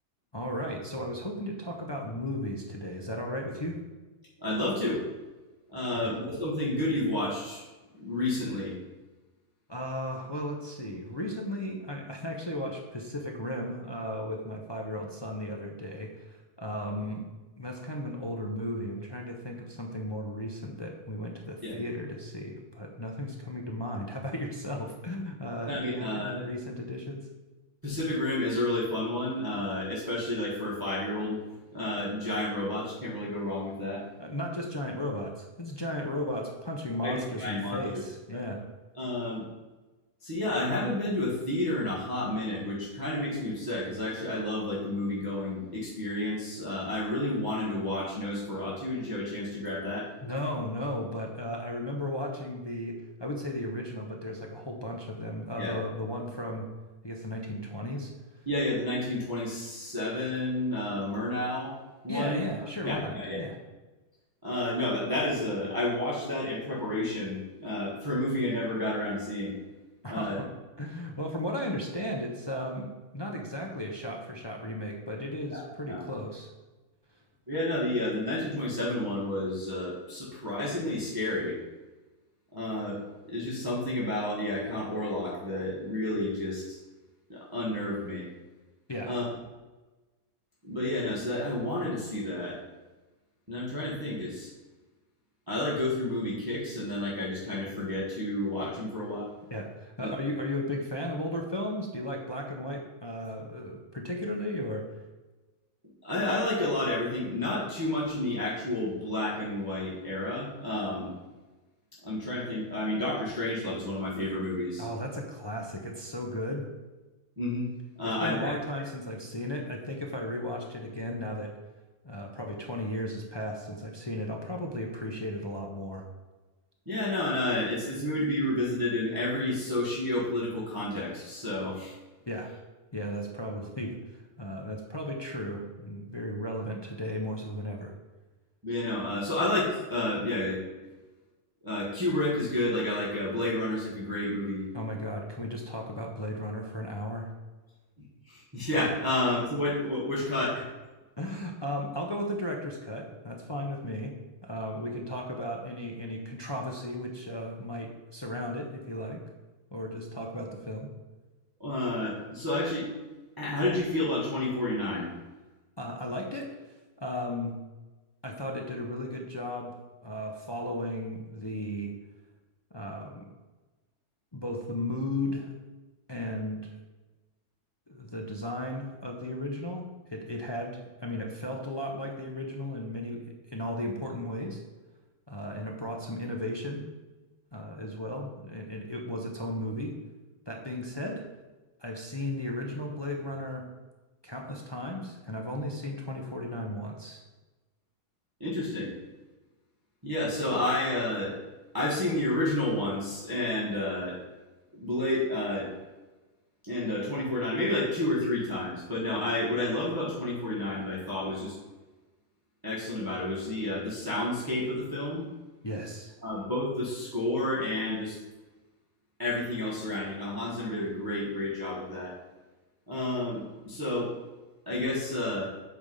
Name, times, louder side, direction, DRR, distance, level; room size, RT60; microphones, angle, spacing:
voice 1, 0.3-3.8 5.9-6.1 9.7-17.2 17.6-27.3 34.2-38.6 50.2-56.7 57.0-58.1 62.1-63.6 70.0-70.5 70.8-76.5 88.9-89.1 99.5-104.9 114.8-116.7 118.0-121.5 122.0-126.0 132.3-132.5 132.9-137.9 144.7-147.3 151.2-154.1 154.4-159.2 159.7-160.9 165.8-166.6 167.0-167.6 168.2-171.9 172.7-173.2 174.3-175.5 176.1-176.8 177.9-184.6 185.3-186.8 187.5-190.0 190.5-191.2 191.8-193.7 194.2-197.2 215.6-216.1, left 1 dB, 35° left, 0 dB, 0.4 m, -35 dB
voice 2, 4.4-5.0 5.7-7.6 7.9-8.7 21.6-21.7 25.7-26.4 27.8-31.4 31.7-34.0 37.0-38.0 38.3-38.5 39.0-39.4 40.2-50.1 55.6-55.7 58.5-61.7 62.0-62.4 62.8-63.4 64.4-69.5 70.1-70.3 75.5-75.6 75.9-76.0 77.5-81.6 82.5-86.8 87.3-88.2 89.0-89.3 90.6-92.6 93.5-94.5 95.5-99.3 100.0-100.1 106.0-111.1 112.0-114.9 117.4-117.7 118.0-118.8 126.9-131.9 138.6-140.6 141.6-144.6 148.3-150.6 161.6-162.9 163.4-165.1 198.4-198.9 200.0-201.3 201.7-204.2 204.7-205.7 206.6-211.5 212.6-215.2 216.2-218.2 219.2-222.1 222.9-224.1 224.7-225.4, left 1 dB, 15° right, -7 dB, 1.4 m, -30 dB
8.3 x 3.5 x 5.4 m, 1.2 s
omnidirectional pair, 1.6 m